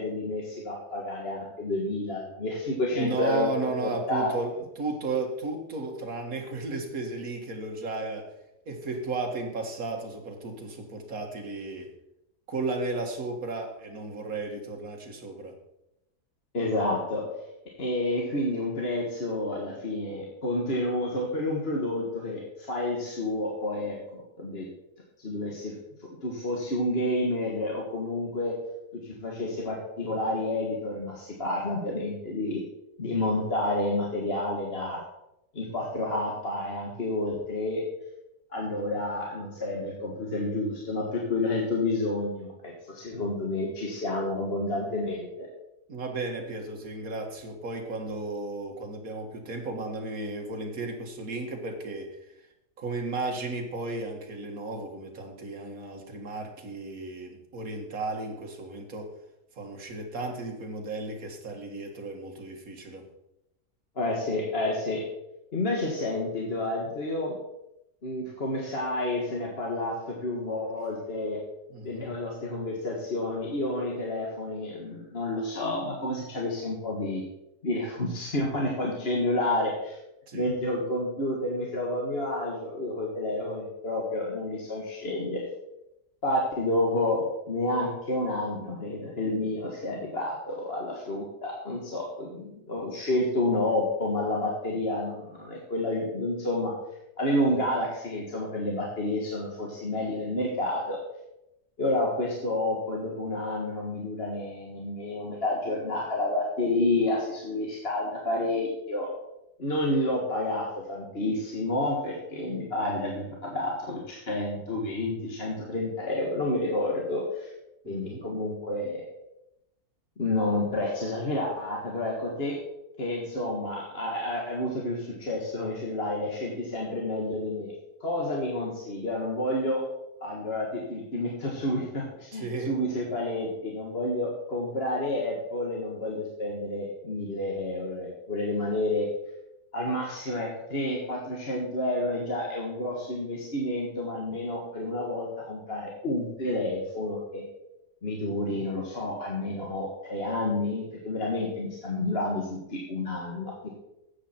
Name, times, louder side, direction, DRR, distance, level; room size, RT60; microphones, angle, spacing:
voice 1, 0.0-4.4 16.5-17.2 17.8-24.7 25.2-25.7 26.2-28.5 29.0-32.6 33.0-35.0 35.5-37.8 38.5-45.5 64.0-65.0 65.5-67.4 68.0-71.4 71.8-77.2 77.6-80.0 80.3-85.4 86.2-96.7 97.2-101.0 101.8-109.1 109.6-117.5 117.9-119.0 120.2-122.6 123.0-127.7 128.0-129.8 130.2-139.1 139.7-147.4 148.0-153.7, left 1 dB, 40° left, -2 dB, 1.9 m, -30 dB
voice 2, 2.9-8.3 8.7-11.9 12.5-15.6 38.8-39.0 45.9-52.2 52.8-59.2 59.6-63.1 71.7-72.1 80.3-80.5 117.8-118.3 132.3-132.8 148.3-148.7, right 3 dB, 65° right, 2 dB, 2.1 m, -34 dB
12.5 x 8.7 x 4.4 m, 0.87 s
omnidirectional pair, 1.6 m